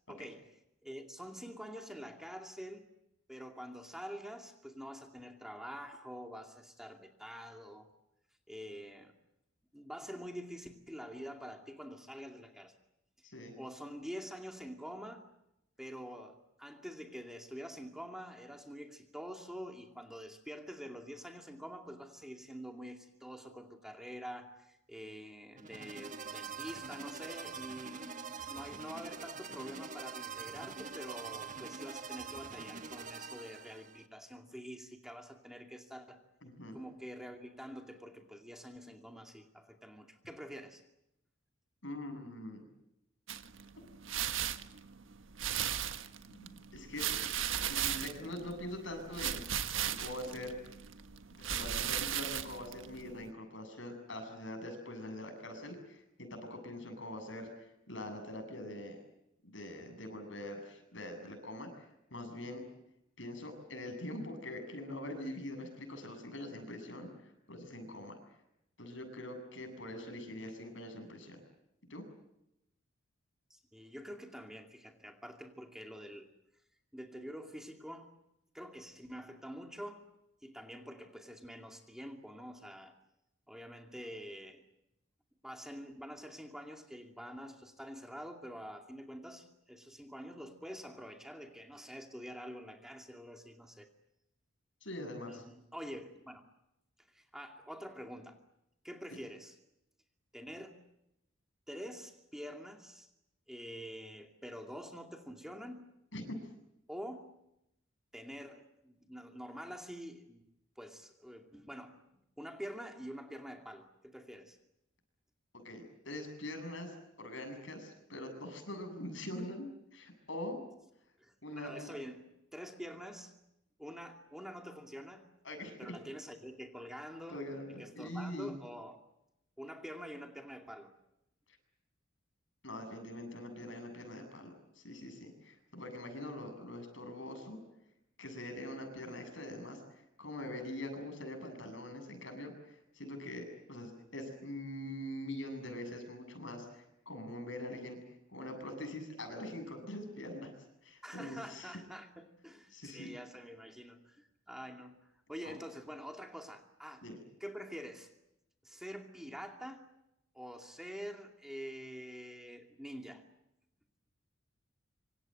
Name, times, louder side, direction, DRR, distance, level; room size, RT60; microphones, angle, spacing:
voice 1, 0.1-0.5 0.8-2.9 3.3-7.9 8.5-9.1 9.7-12.7 13.2-13.3 13.6-15.3 15.8-36.2 36.7-40.8 73.5-76.3 76.9-78.1 78.5-80.0 80.4-82.9 83.5-84.6 85.4-93.9 95.3-96.4 97.1-98.4 98.8-99.6 100.3-100.7 101.7-103.1 103.5-105.9 106.9-107.3 108.1-110.4 110.8-112.0 112.4-114.6 121.2-122.2 122.5-123.3 123.8-125.3 125.8-127.4 127.8-129.0 129.6-130.9 151.0-155.0 155.3-157.0 157.4-158.1 158.6-159.9 160.3-163.2, equal, ahead, 3 dB, 2.4 m, -47 dB
voice 2, 13.2-13.6 36.4-36.8 41.8-42.7 46.3-50.5 51.5-59.0 59.4-62.6 63.2-68.2 68.8-71.4 71.9-72.0 94.8-95.4 106.1-106.4 115.5-120.6 121.4-121.9 125.4-126.0 127.3-128.5 131.5-131.6 132.6-137.6 138.2-148.0 148.3-150.5 150.8-151.8 152.7-153.1 155.4-155.5 157.0-157.2, left 1 dB, 70° left, 6 dB, 7.9 m, -44 dB
sound 1, 25.5-34.1, right 5 dB, 40° right, 1.5 m, -45 dB
sound 2, 43.3-53.3, right 10 dB, 80° right, 1.5 m, -37 dB
26.5 x 25.5 x 7.8 m, 0.83 s
head